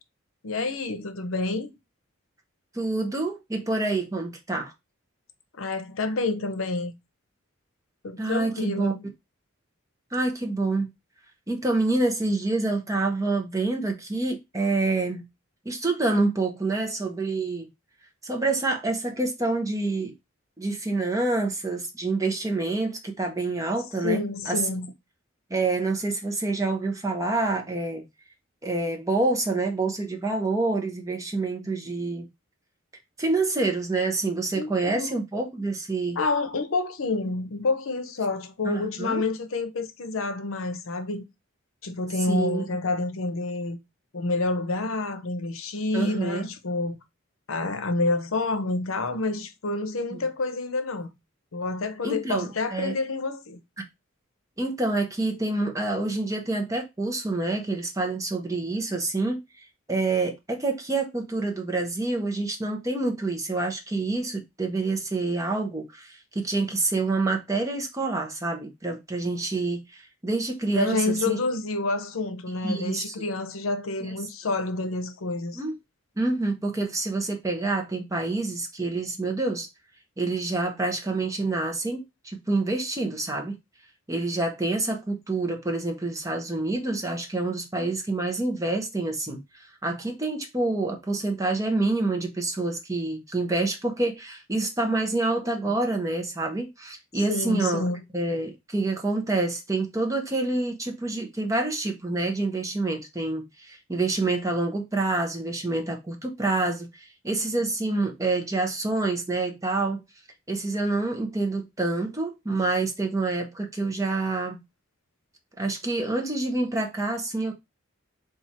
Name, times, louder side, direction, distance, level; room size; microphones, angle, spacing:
voice 1, 0.4-1.7 5.6-6.9 8.0-9.0 24.0-24.9 34.6-35.1 36.2-41.2 41.8-43.8 44.1-47.0 47.5-51.1 51.5-53.6 70.7-75.6 97.3-98.0, left 3 dB, 80° left, 0.7 m, -28 dB
voice 2, 2.7-4.7 8.2-8.9 10.1-10.9 11.5-15.2 15.6-17.7 18.2-20.1 20.6-24.6 25.5-28.0 28.6-32.3 33.2-36.2 38.6-39.2 42.3-42.7 45.9-46.5 50.1-50.2 52.0-52.9 54.6-59.4 59.9-71.4 72.6-73.1 75.5-75.7 76.2-79.7 80.2-83.6 84.1-97.8 98.1-110.0 110.5-114.6 115.6-117.5, right 2 dB, 15° right, 0.7 m, -27 dB
4.3 x 2.4 x 4.2 m
head